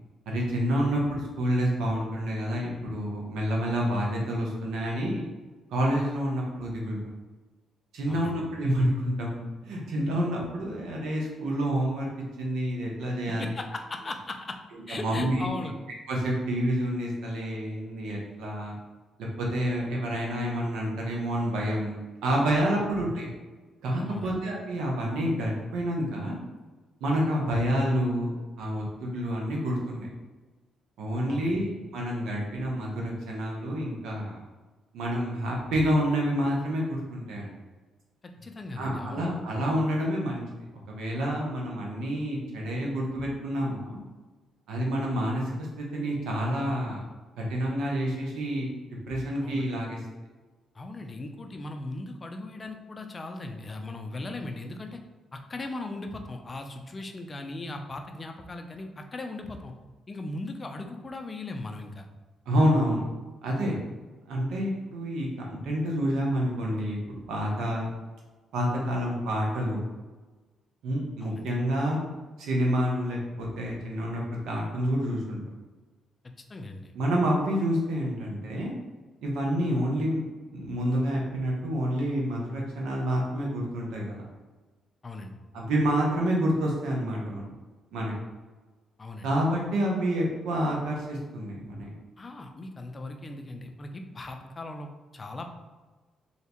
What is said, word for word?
అది చిన్నగున్నప్పుడు school days బావుంటుండే గదా! ఇప్పుడు మెల్లమెల్ల బాధ్యతలొస్తున్నాయని కాలేజ్‌లో ఉన్నప్పుడు దిగులు. ఓకే. చిన్నగున్నప్పుడు ఏమనుకుంటాం? చిన్నగున్నప్పుడు అరే! స్కూల్‌లో హోంవర్క్ ఇచ్చింది ఇది ఎట్లా జేయాలి? ఇంకా మమ్మీ అవును. ఎక్కువసేపు టీవీ జూడనిస్తలే ఏంది ఎట్లా? లేకపోతే ఎవరైనా ఏమన్నా అంటారేమో అని భయం. ఆ భయాలప్పుడుంటాయి. అవును. కాకపోతే అవి అవన్నీ గడిచిపోయినంక మనకా భయాలు, ఆ ఒత్తిడులు అన్నీ గుర్తుండయి. Only okay. మనం గడిపిన మధుర క్షణాలు, ఇంకా మనం హ్యాపీగా ఉన్నవి మాత్రమే గుర్తుంటాయండి. ఆ! ఖచ్చితంగానండి. అలా, అవును. అలా ఉండడమే మంచిది. ఒకవేళ మనం అన్నీ చెడే గుర్తుపెట్టుకున్నామో, అది మన మానసిక స్థితిని చాలా కఠినంగా జేసేసి డిప్రెషన్‌కి అవునండి. లాగేస్తది. అవునండి. ఇంకోటి మనం ముందుకు అడుగు వేయడానికి కూడా చాలదండి. ఆహ్, మనం వెళ్ళలేమండి. ఎందుకంటే అక్కడే మనం ఉండిపోతాం. ఆ సిట్యుయేషన్ గాని, ఆ పాత జ్ఞాపకాలకు గాని అక్కడే ఉండిపోతాం. ఇంక ముందుకు అడుగు కూడా వేయలేం మనం ఇంకా. అవునవును. అదే. అంటే ఇప్పుడు ఈ కంటెంట్ జూసామనుకోండి, ఇప్పుడు పాత పాతకాలం పాటలు హ్మ్. అవునండి. ముఖ్యంగా సినిమాలు లేకపోతే చిన్నగున్నప్పుడు కార్టూన్స్ గూడా జూసుంటాం. ఖచ్చితంగా అండి. మనం అవి జూస్తే ఏంటంటే, ఇవన్నీ ఓన్లీ ముందుగా చెప్పినట్టు ఓన్లీ మధుర క్షణాలు మాత్రమే గుర్తుంటాయి గదా! అవునండి. అవి మాత్రమే గుర్తొస్తాయన్నమాట మన మనకి. అవునండి. కాబట్టి అవి ఎక్కువ ఆకర్షిస్తున్నాయి మనయి. ఆ! మీకంత వరకు ఎందుకండి. మనకి పాతకాలంలో చాలా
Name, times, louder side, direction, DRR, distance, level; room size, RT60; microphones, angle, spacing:
voice 1, 0.3-5.2 5.7-7.0 7.9-12.1 12.4-13.5 14.9-15.5 16.1-18.7 19.4-23.3 23.8-26.4 27.0-30.1 31.0-34.4 34.9-37.5 38.8-40.4 40.9-44.0 44.7-47.0 47.4-48.7 49.1-50.0 62.5-63.0 63.4-63.8 64.3-67.0 67.3-67.9 68.5-69.8 70.8-72.0 72.4-75.4 76.9-78.7 79.2-80.2 80.5-84.3 85.5-87.5 87.9-88.1 89.2-91.9, equal, 85° right, -2 dB, 0.9 m, -28 dB
voice 2, 13.2-14.6 14.9-15.7 24.1-24.3 31.3-31.6 38.2-39.2 49.4-49.6 50.7-55.0 55.3-59.7 60.1-62.1 71.2-71.5 76.5-76.9 85.0-85.3 89.0-89.3 92.2-95.5, left 2 dB, 30° left, 5 dB, 0.4 m, -38 dB
3.2 x 2.8 x 2.9 m, 1.2 s
cardioid pair, 90°, 0 cm